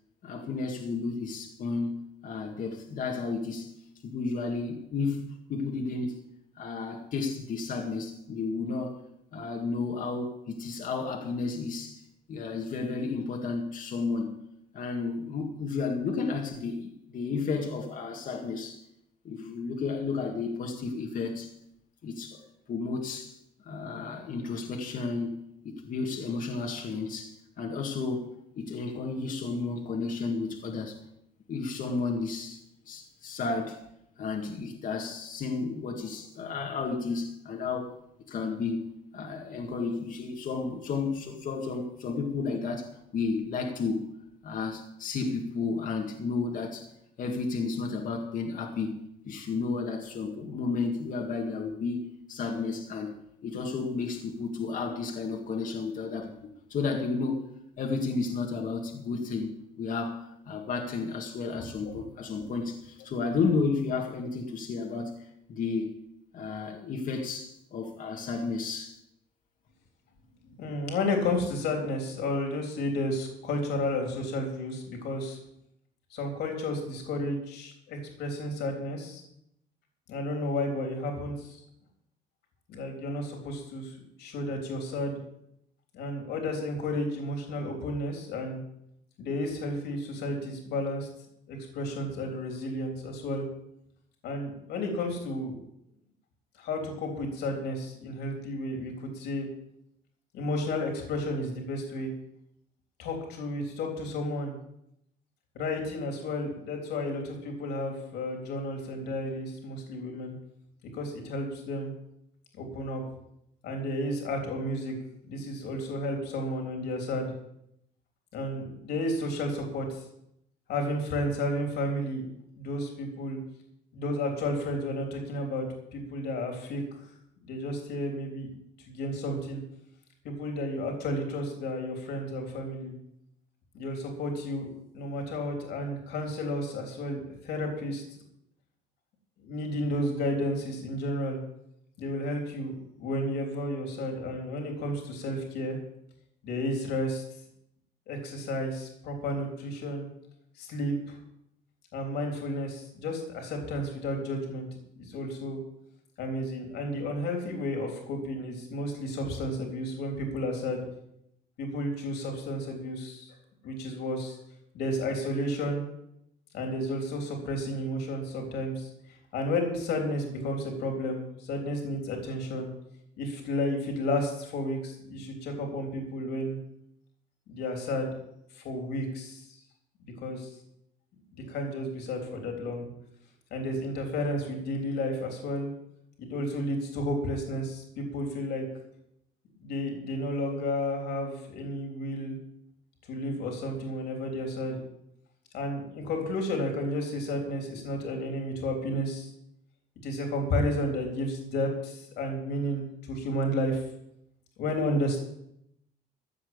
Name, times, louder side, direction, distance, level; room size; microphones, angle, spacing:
voice 1, 0.2-3.7 4.0-5.2 5.5-6.3 6.6-9.0 9.3-12.0 12.3-14.3 14.7-18.8 19.2-21.5 22.0-22.4 22.7-23.4 23.6-31.0 31.5-33.8 34.2-38.0 38.3-44.1 44.4-46.9 47.2-53.1 53.4-57.5 57.8-65.9 66.3-69.0, left 4 dB, 55° left, 1.9 m, -32 dB
voice 2, 61.5-62.1 62.4-62.5 70.5-75.4 76.1-79.2 80.1-81.6 82.7-85.2 85.9-88.6 89.2-91.1 91.5-93.4 94.2-95.6 96.6-99.5 100.3-102.1 103.0-104.6 105.6-110.3 110.9-111.9 112.5-113.0 113.6-114.9 115.3-117.3 118.3-120.0 120.7-122.3 122.6-123.4 123.9-127.1 127.4-128.5 128.9-129.6 130.2-132.9 133.7-134.7 134.9-138.0 139.4-141.4 142.0-145.8 146.4-147.2 148.1-150.1 150.6-151.2 151.9-154.7 155.0-155.6 156.2-160.9 161.6-163.4 163.6-164.4 164.7-165.9 166.5-172.7 173.2-176.6 177.5-178.1 178.5-179.6 180.2-180.5 181.3-182.9 183.5-185.7 186.2-188.7 189.6-192.4 193.1-194.8 195.5-199.3 200.0-203.9 204.6-205.2, left 1 dB, 75° left, 3.6 m, -32 dB
15.5 x 6.0 x 8.1 m
cardioid pair, 110°, 17 cm